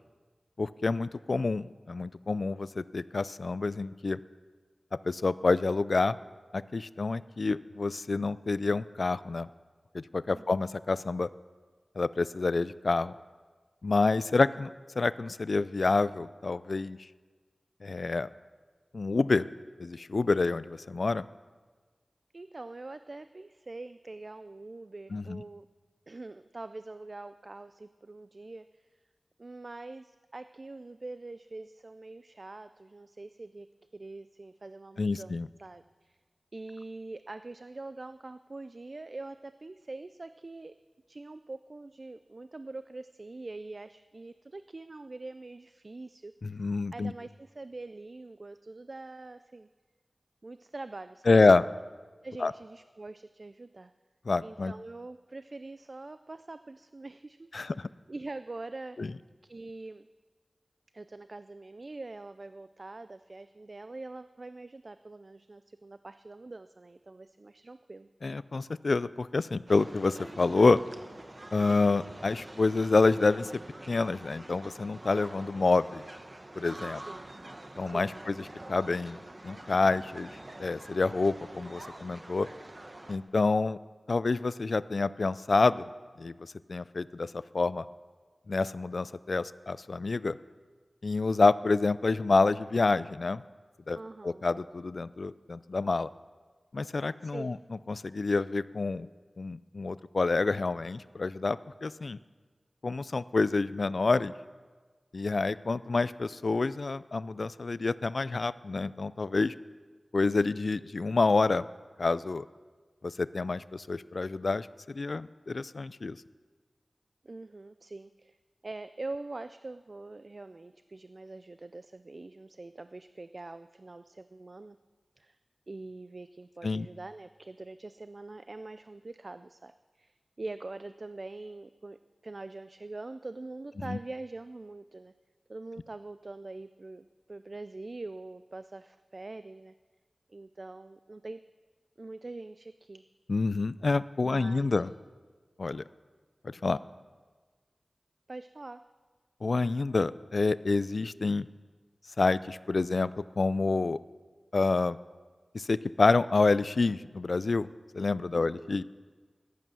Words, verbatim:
Porque é muito comum, é muito comum você ter caçambas em que a pessoa pode alugar, a questão é que você não teria um carro, né, porque de qualquer forma essa caçamba, ela precisaria de carro. Mas será que não será que não seria viável talvez, eh, um Uber? Existe Uber aí onde você mora? Então, eu até pensei em pegar um Uber Uhum. ou talvez alugar o carro, assim, por um dia, mas aqui os Uber às vezes são meio chatos, não sei se iria querer, assim, fazer uma Sim, mudança, sim. sabe. E a questão de alugar um carro por dia, eu até pensei, só que tinha um pouco de muita burocracia e acho e tudo aqui na Hungria é meio difícil, Uhum, ainda entendi. mais sem saber língua, tudo dá, assim, muito trabalho, sabe. É, E muita claro, gente disposta a te ajudar. claro, mas Então eu preferi só passar por isso mesmo. E agora sim. que eu tô na casa da minha amiga, ela vai voltar da viagem dela e ela vai me ajudar, pelo menos na segunda parte da mudança, né, então vai ser mais tranquilo. É, com certeza, porque assim, pelo que você falou, hã, as coisas elas devem ser pequenas, né, então você não está levando móveis, por exemplo. Sim, Então sim. mais coisas que cabem em caixas, eh, seria roupa, como você comentou. Então, talvez você já tenha pensado, e você tenha feito dessa forma, nessa mudança até a su a sua amiga, em usar, por exemplo, as malas de viagem, né. Você deve ter Aham. colocado tudo dentro dentro da mala. Mas será que Sim. não não conseguiria ver com um um outro colega realmente para ajudar? Porque, assim, como são coisas menores, e aí quanto mais pessoas, a a mudança ela iria até mais rápido, né. Então talvez coisa ali de de uma hora, caso você tenha mais pessoas para ajudar, acho que seria interessante isso. Uhum, sim. É, eu acho que eu vou realmente pedir mais ajuda dessa vez, não sei, talvez pegar um final de semana e ver quem pode Sim. ajudar, né, porque durante a semana é mais complicado, sabe. E agora também, com o final de ano chegando, todo mundo tá Uhum. viajando muito, né. Todo mundo tá voltando aí pro pro Brasil, passar férias, né. Então não tem muita gente aqui, Uhum. É, ou mas ainda olha, pode falar. pode falar. Ou ainda, eh, existem sites, por exemplo, como, hã, que se equiparam à O L X no Brasil. Você lembra da O L X?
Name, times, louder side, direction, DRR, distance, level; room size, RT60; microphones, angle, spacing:
voice 1, 0.6-4.2 5.0-6.2 6.5-9.5 9.9-11.3 12.0-13.1 13.8-14.7 15.0-17.0 17.8-18.3 18.9-19.4 19.8-21.2 25.1-25.4 35.0-35.5 46.4-47.1 51.3-51.6 52.4-52.5 54.3-54.7 57.5-57.9 59.0-59.1 68.2-70.8 71.5-73.5 73.9-76.0 76.6-77.0 77.8-78.4 78.7-79.2 79.4-80.3 80.6-82.5 83.1-83.8 84.1-85.9 86.2-86.3 86.7-87.8 88.5-90.4 91.0-93.4 93.9-94.0 94.2-96.1 96.7-97.6 97.9-99.1 99.4-102.2 102.8-104.3 105.1-109.5 110.1-111.6 112.0-112.4 113.0-116.2 126.6-126.9 133.9-134.0 143.3-144.9 145.6-145.8 146.6-146.8 149.4-151.4 152.2-154.0 154.5-155.0 155.5-157.7 157.9-158.8, left 3 dB, 70° left, 17 dB, 0.4 m, -27 dB
voice 2, 10.3-10.7 22.3-25.7 26.1-28.9 29.4-33.7 33.9-36.2 36.5-40.7 41.1-49.7 50.4-51.7 52.2-53.9 54.4-57.7 58.1-59.0 59.4-60.1 60.9-68.1 76.9-77.4 77.9-78.1 93.9-94.5 97.2-97.6 117.2-118.4 118.6-124.8 125.2-125.4 125.7-132.0 132.2-135.1 135.5-139.7 140.3-141.4 142.0-143.0 144.2-144.8 148.3-148.8 158.3-158.8, right 2 dB, 55° right, 12 dB, 0.4 m, -44 dB
sound 1, 69.7-83.2, right 1 dB, 40° right, 1.1 m, -46 dB
14.5 x 11.5 x 6.2 m, 1.4 s
wide cardioid pair, 55°, 0 cm